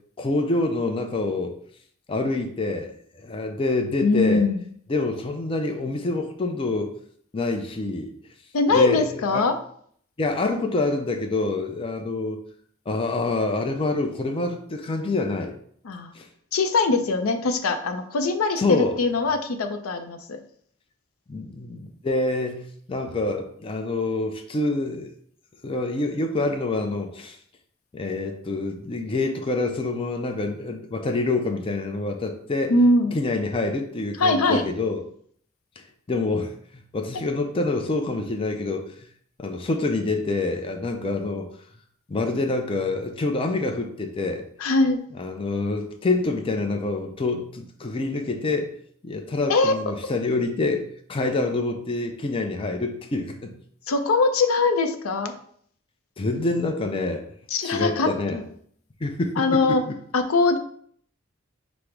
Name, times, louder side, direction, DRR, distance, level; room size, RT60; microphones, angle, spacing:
voice 1, 0.2-1.6 2.1-4.5 4.9-7.0 7.3-8.1 8.7-9.4 10.2-12.4 12.9-15.5 16.1-16.3 18.6-18.9 21.3-25.1 25.6-27.4 27.9-32.7 33.1-35.0 35.8-36.5 36.9-38.9 39.4-41.5 42.1-44.5 45.2-48.7 49.0-53.5 56.2-57.2 57.6-58.4 59.0-59.8, left 2 dB, 25° left, 4 dB, 0.4 m, -26 dB
voice 2, 4.0-4.6 8.5-9.5 15.8-16.1 16.5-20.4 32.7-33.2 34.2-34.6 44.6-45.0 49.5-49.7 53.9-55.3 57.5-58.4 59.4-59.8 60.1-60.6, left 3 dB, 85° left, 7 dB, 0.5 m, -22 dB
5.0 x 2.0 x 4.4 m, 0.62 s
head